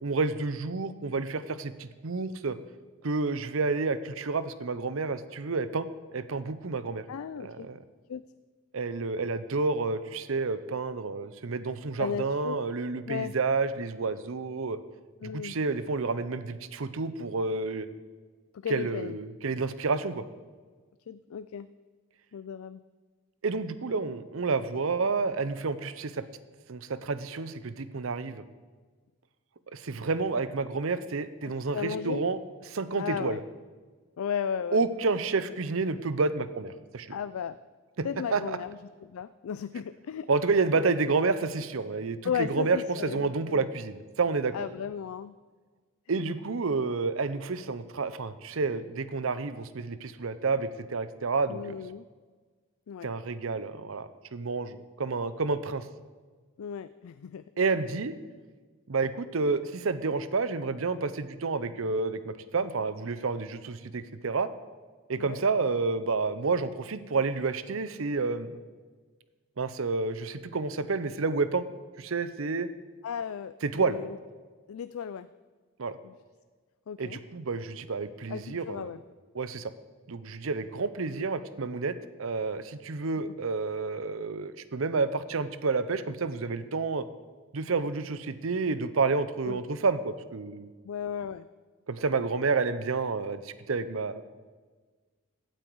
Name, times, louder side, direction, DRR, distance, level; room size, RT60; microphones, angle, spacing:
voice 1, 0.0-2.6 3.0-5.9 6.1-7.0 7.4-7.8 8.7-14.8 15.2-17.9 18.7-20.2 23.4-26.2 26.7-28.4 29.7-32.4 32.7-33.4 34.7-37.2 38.3-38.6 40.3-44.5 46.1-51.6 53.0-55.8 57.6-58.1 58.9-64.5 65.1-68.6 69.6-71.6 72.0-72.7 73.6-74.0 75.8-76.0 77.0-78.9 79.3-79.7 80.1-81.9 82.2-87.0 87.5-90.7 91.9-94.2, right 4 dB, 70° right, 13 dB, 0.7 m, -29 dB
voice 2, 7.1-7.7 8.1-8.2 12.0-12.6 13.1-13.3 15.2-15.6 18.5-19.2 21.1-21.7 22.3-22.8 31.4-32.2 33.0-33.4 34.2-34.8 37.1-37.6 38.0-40.3 42.2-43.7 44.5-45.4 51.5-52.1 52.9-53.1 56.6-57.4 65.2-65.4 73.0-74.2 74.7-75.3 76.0-76.1 76.9-77.2 78.3-79.0 89.5-89.6 90.8-91.5, left 7 dB, 80° left, 14 dB, 0.3 m, -35 dB
16.0 x 8.9 x 4.7 m, 1.4 s
head